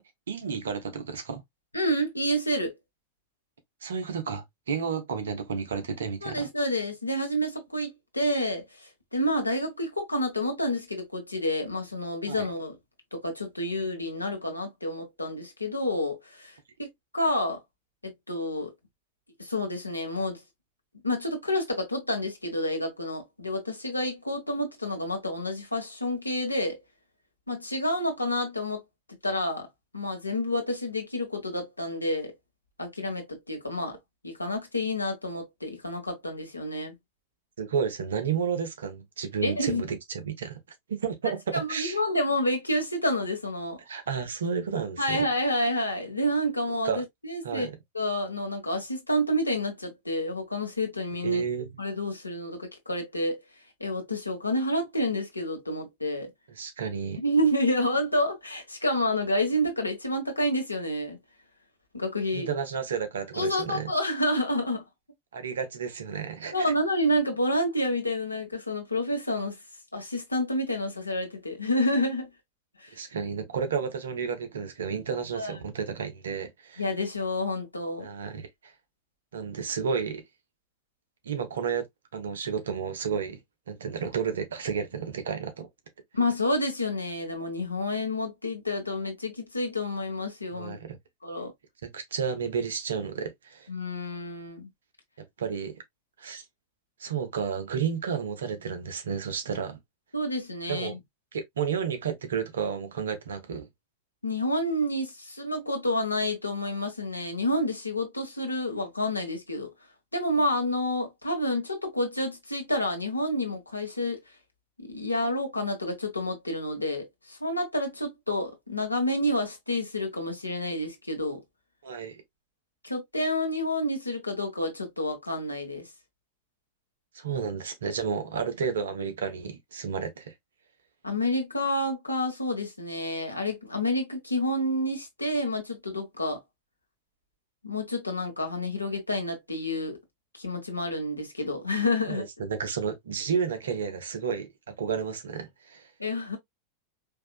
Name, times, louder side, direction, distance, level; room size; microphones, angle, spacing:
voice 1, 0.3-1.4 3.8-6.5 12.3-12.5 37.6-40.6 40.9-42.0 43.9-45.3 46.8-47.0 47.4-47.8 51.2-51.7 56.6-57.2 62.3-63.9 65.3-66.7 72.9-76.8 78.0-78.7 79.3-80.2 81.2-81.8 82.1-83.4 83.7-85.7 90.5-91.0 91.9-93.7 95.4-95.7 96.2-96.4 97.0-99.8 100.7-101.0 101.3-103.7 121.8-122.2 127.1-130.3 142.1-145.9, right 6 dB, 65° right, 0.9 m, -31 dB
voice 2, 1.7-2.7 6.2-12.8 13.1-16.9 17.1-17.6 18.0-18.7 19.4-20.4 21.0-26.8 27.5-28.8 29.2-29.7 29.9-32.3 32.8-34.0 34.2-36.9 39.4-39.8 41.5-43.8 45.0-47.7 47.9-51.4 51.8-53.4 53.8-56.3 57.2-61.2 61.9-62.5 63.3-64.8 66.5-69.6 69.9-72.3 72.8-73.0 75.3-75.5 76.8-78.0 86.1-90.8 91.2-91.5 93.7-94.7 100.1-101.0 104.2-109.7 110.1-114.2 114.8-121.4 122.8-125.9 131.0-136.4 137.6-140.0 140.4-142.3 146.0-146.4, left 1 dB, 85° left, 1.1 m, -29 dB
4.6 x 2.8 x 2.3 m
figure-of-eight pair, 90°, 0 cm